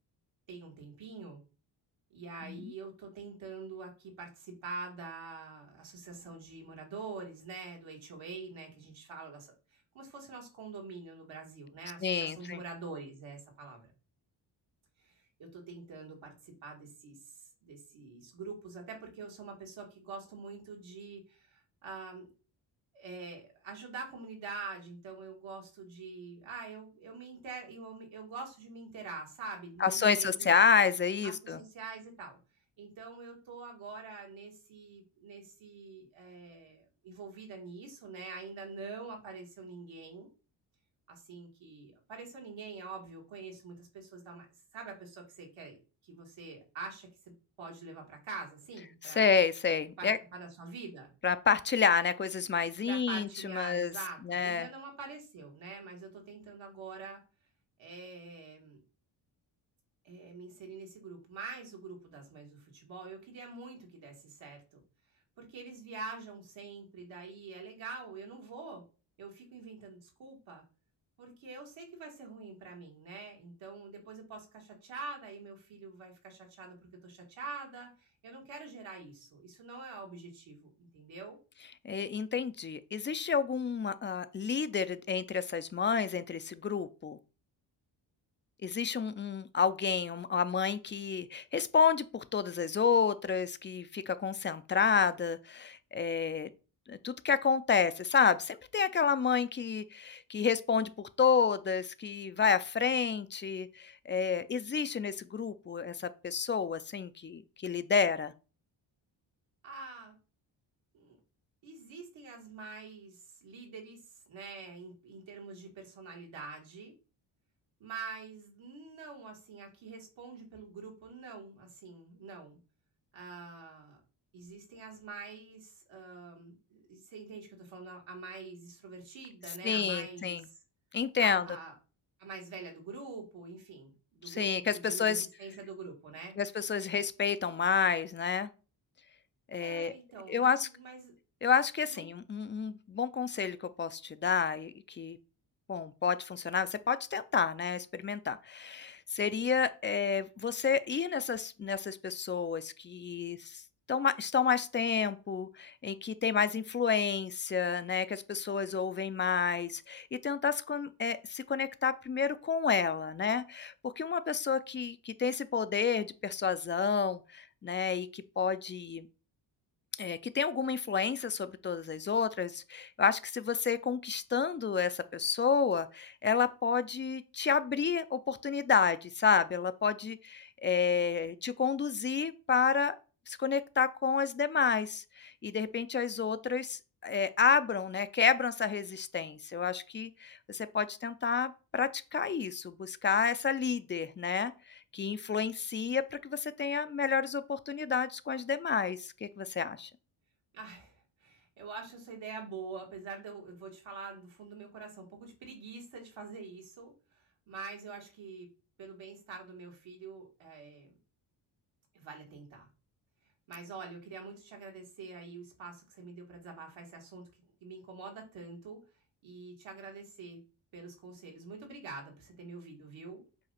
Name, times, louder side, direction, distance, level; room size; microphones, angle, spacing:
voice 1, 0.5-1.4 2.1-13.9 15.0-17.2 17.6-22.3 22.9-30.6 31.2-32.4 32.8-40.3 41.1-44.5 44.7-45.8 46.0-47.1 47.6-49.3 50.0-51.1 52.8-57.2 57.8-58.8 60.0-64.8 65.4-68.8 69.2-70.6 71.2-81.4 109.6-110.2 110.9-111.2 111.6-114.0 114.3-117.0 117.8-122.6 123.1-124.0 124.3-130.6 131.2-131.7 132.2-136.4 139.6-141.1 141.9-142.1 200.5-208.5 208.8-210.9 211.9-212.7 213.5-217.3 217.6-218.8 219.2-220.4 220.7-223.2, right 4 dB, 85° right, 2.5 m, -45 dB
voice 2, 12.0-12.6 29.8-31.6 49.0-50.2 51.2-53.9 54.3-54.7 81.8-87.2 88.6-96.5 96.9-108.3 129.6-130.4 130.9-131.5 134.2-135.3 136.4-138.5 139.5-139.9 140.3-140.7 141.4-145.2 145.7-153.6 153.9-169.1 170.0-183.0 183.3-199.9, left 6 dB, 25° left, 0.3 m, -30 dB
7.7 x 2.8 x 5.7 m
cardioid pair, 135°, 45 cm